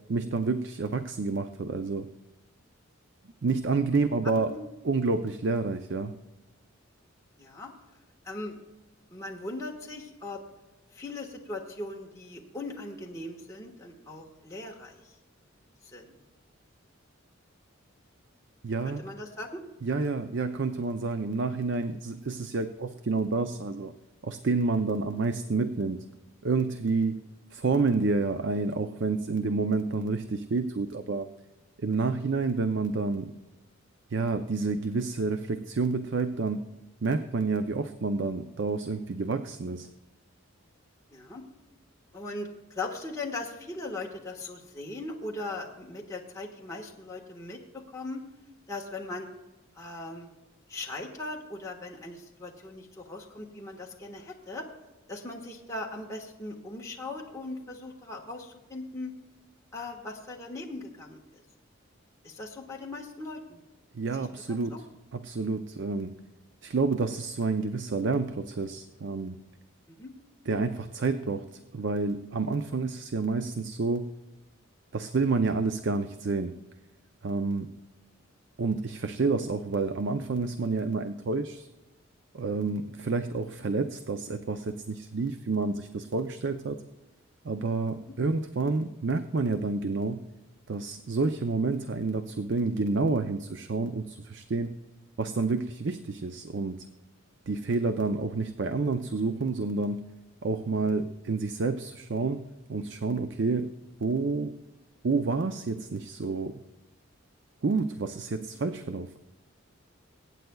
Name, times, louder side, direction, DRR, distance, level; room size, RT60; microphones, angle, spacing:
voice 1, 0.1-2.1 3.4-4.5 4.8-6.1 18.6-19.0 19.8-23.9 24.2-26.0 26.4-27.2 27.5-31.3 31.8-33.3 34.1-36.6 37.0-39.9 63.9-64.8 65.1-66.1 66.6-69.4 70.5-74.1 74.9-76.6 77.2-77.7 78.6-81.7 82.3-86.8 87.4-90.2 90.7-94.7 95.2-96.9 97.5-100.0 100.4-103.7 104.0-104.6 105.0-106.6 107.6-109.2, right 3 dB, 55° right, 9 dB, 0.5 m, -29 dB
voice 2, 7.4-7.7 8.2-8.6 9.1-10.4 10.9-15.1 15.9-16.1 18.8-19.6 41.1-41.4 42.1-48.2 48.7-49.3 49.8-50.3 50.7-54.7 55.1-59.1 59.7-61.2 62.2-63.6 64.1-64.8 69.9-70.1, left 2 dB, 15° left, -2 dB, 1.4 m, -39 dB
23.0 x 9.1 x 2.3 m, 1.1 s
head